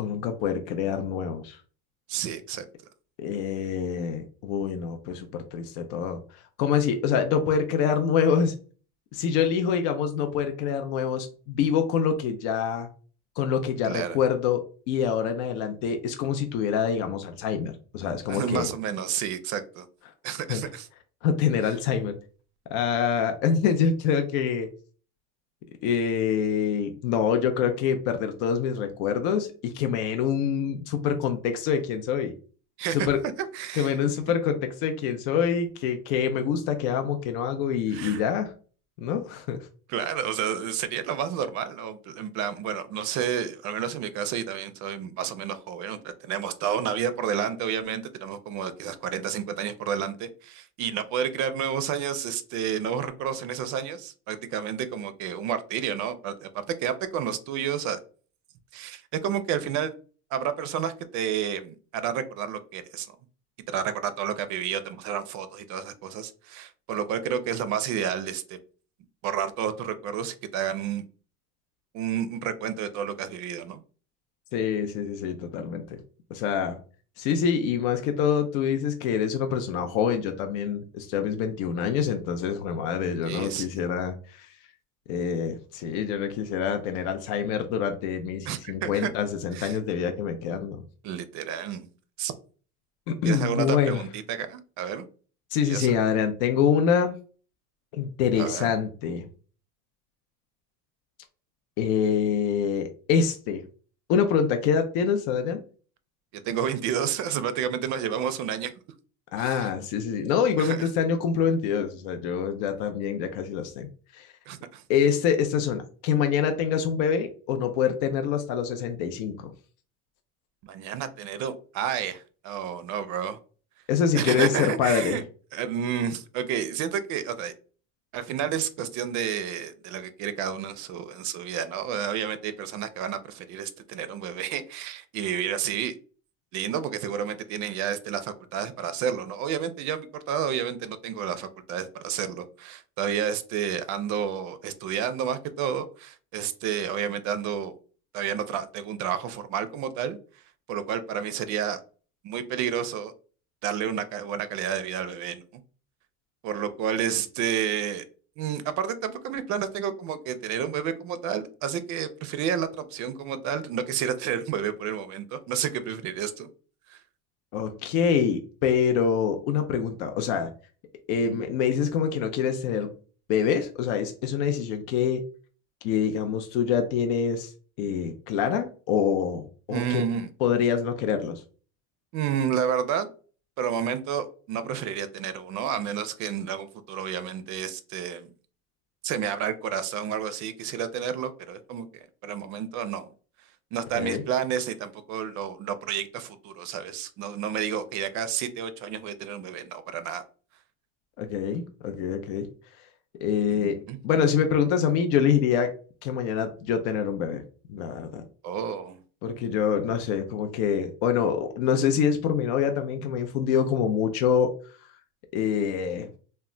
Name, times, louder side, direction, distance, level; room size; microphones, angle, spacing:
voice 1, 0.0-1.6 3.2-6.2 6.6-8.5 9.1-12.9 13.4-18.7 20.5-20.6 21.2-22.2 22.7-24.7 25.8-32.3 32.9-33.2 33.8-38.5 39.0-39.6 74.5-76.0 76.3-76.8 77.2-84.5 85.1-90.8 93.1-94.0 95.5-97.1 97.9-99.3 101.8-103.6 104.1-105.6 109.3-114.3 114.9-119.5 123.9-125.2 167.5-170.5 171.1-172.9 173.3-175.2 175.8-177.5 177.8-180.0 180.4-181.4 193.9-194.2 201.2-202.5 203.2-205.7 206.0-207.4 207.7-208.2 209.2-214.5 215.3-216.1, left 7 dB, 70° left, 0.5 m, -25 dB
voice 2, 2.1-2.7 13.8-14.2 18.3-19.9 20.2-20.9 32.8-33.1 33.4-33.9 37.9-38.2 39.9-58.0 58.7-59.9 60.3-63.2 63.7-68.6 69.2-71.0 71.9-73.8 83.2-83.7 88.5-89.1 89.5-89.8 91.0-91.9 92.2-92.3 93.2-95.0 95.6-95.9 98.4-98.7 106.3-108.7 109.4-109.7 110.6-110.9 114.5-114.8 120.6-123.4 124.1-125.2 125.5-127.5 128.1-135.9 136.5-147.7 148.1-150.2 150.7-151.8 152.2-153.1 153.6-155.4 156.4-158.0 158.4-166.5 166.9-167.0 171.3-171.4 179.7-180.3 182.1-183.1 183.6-188.3 189.0-191.9 192.2-193.1 193.7-200.2 203.5-204.0 208.4-209.0, right 9 dB, 50° right, 0.4 m, -30 dB
2.1 x 2.1 x 3.7 m
supercardioid pair, 120°, 36 cm